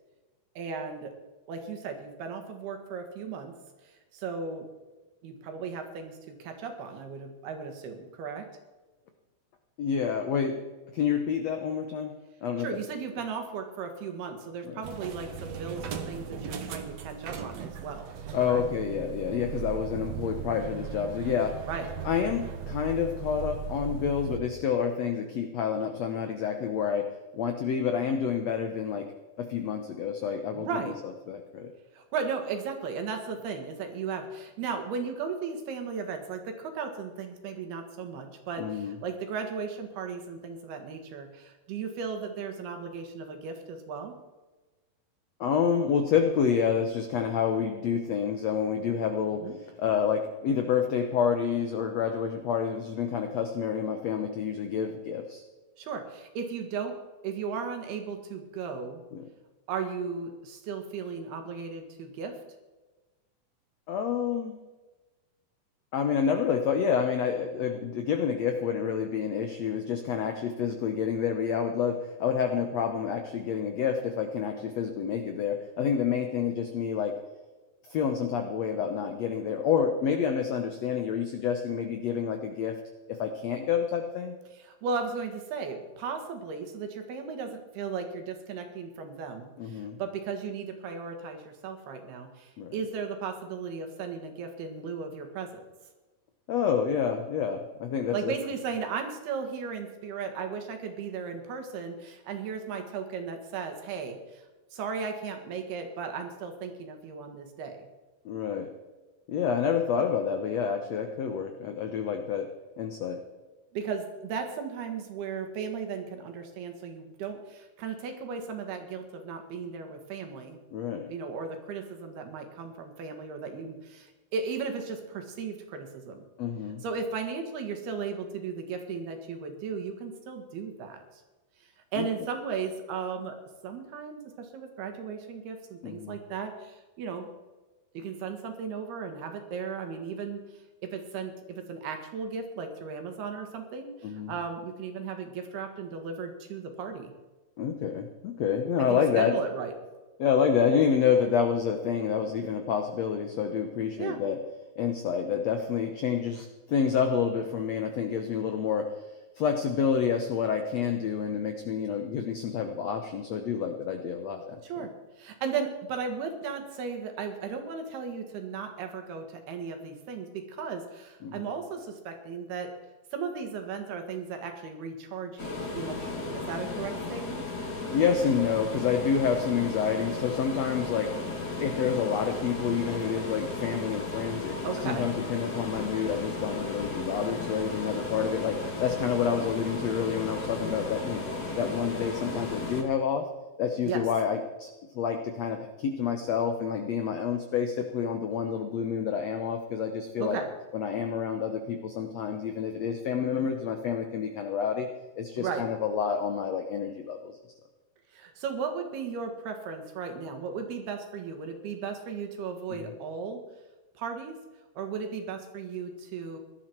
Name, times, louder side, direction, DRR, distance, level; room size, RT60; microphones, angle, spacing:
voice 1, 0.6-1.1 1.5-3.5 3.8-4.7 5.2-8.5 12.6-18.1 18.4-18.6 21.7-21.9 30.5-31.0 31.9-44.2 49.4-49.6 55.8-57.0 57.2-59.0 59.7-62.3 84.6-95.5 98.1-104.5 104.7-107.9 113.7-120.6 121.1-126.2 126.8-131.2 131.9-133.4 133.6-137.3 138.0-140.4 140.8-147.1 148.8-149.7 154.0-154.2 164.6-164.9 165.2-172.7 173.1-177.5 184.6-185.1 193.9-194.0 200.2-200.5 205.4-205.6 208.1-213.4 214.0-214.4 214.8-216.4, right 5 dB, 85° right, 5 dB, 3.7 m, -36 dB
voice 2, 9.8-10.6 10.9-12.1 12.4-12.8 14.6-14.8 18.3-21.6 22.0-27.1 27.3-29.1 29.4-30.9 31.3-31.7 38.6-39.0 45.4-55.4 59.1-59.3 63.9-64.5 65.9-77.2 77.8-82.7 83.1-84.4 89.6-90.0 92.6-92.7 96.5-98.3 108.2-108.7 109.3-112.5 112.8-113.2 120.7-121.1 126.4-126.8 132.0-132.1 135.8-136.1 144.0-144.3 147.6-149.4 150.2-154.4 154.8-158.9 159.4-164.6 171.2-171.5 177.9-181.1 181.6-184.6 184.8-191.3 191.6-193.3 193.6-194.7 194.9-200.4 200.7-204.9 205.2-207.4 212.7-212.9, left 7 dB, 80° left, 6 dB, 1.5 m, -28 dB
sound 1, 14.8-24.4, right 7 dB, 65° right, 1.6 m, -38 dB
sound 2, 175.4-192.8, left 3 dB, 35° left, 2.0 m, -35 dB
17.5 x 12.0 x 4.6 m, 1.2 s
omnidirectional pair, 4.4 m